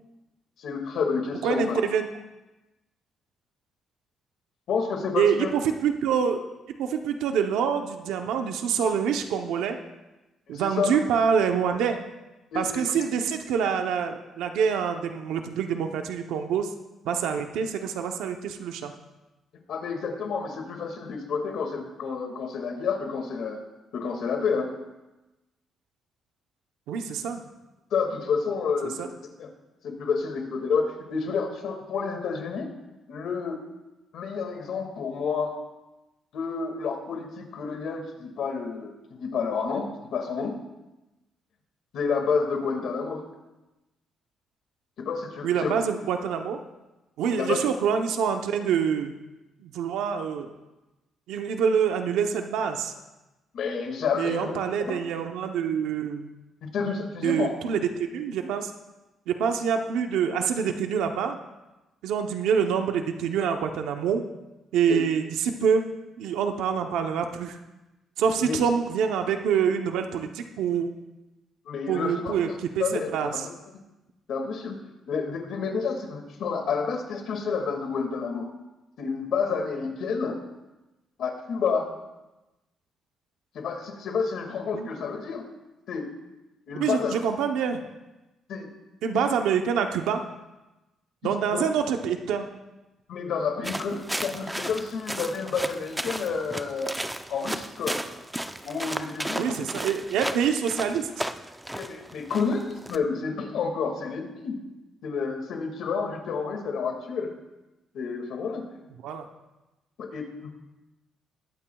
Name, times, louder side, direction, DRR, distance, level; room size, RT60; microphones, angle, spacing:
voice 1, 0.6-1.8 4.7-5.5 10.5-11.0 12.5-12.9 19.7-23.6 23.9-24.7 27.9-29.1 29.4-29.5 29.8-32.7 33.1-33.6 34.1-35.5 36.3-40.6 41.9-43.2 45.0-45.8 47.3-47.6 53.5-54.5 54.9-55.0 56.6-57.6 64.9-65.0 68.4-68.6 71.6-73.5 74.3-74.8 75.1-78.5 79.0-80.4 81.2-81.9 83.5-85.4 85.9-86.1 86.7-87.1 88.5-88.7 89.1-89.2 91.2-91.6 93.1-96.9 97.3-98.0 98.6-99.6 101.7-104.6 105.0-107.3 107.9-108.7 110.0-110.5, left 5 dB, 70° left, 3 dB, 2.0 m, -29 dB
voice 2, 1.4-2.1 5.2-6.4 6.8-9.8 10.5-12.0 12.5-16.7 17.0-18.9 26.9-27.4 29.0-29.1 45.4-46.6 47.2-49.1 49.6-50.5 51.3-52.9 54.2-56.3 57.2-57.9 58.1-58.7 59.3-61.4 62.0-64.2 64.7-65.8 66.2-67.6 68.2-70.9 71.9-73.4 84.7-84.9 86.7-87.8 89.0-90.2 91.2-92.5 99.4-101.3 109.0-109.3, right 7 dB, 90° right, 5 dB, 0.8 m, -26 dB
sound 1, 93.6-103.0, right 1 dB, 10° right, 0.6 m, -34 dB
20.5 x 8.8 x 2.3 m, 1.0 s
cardioid pair, 90°, 0 cm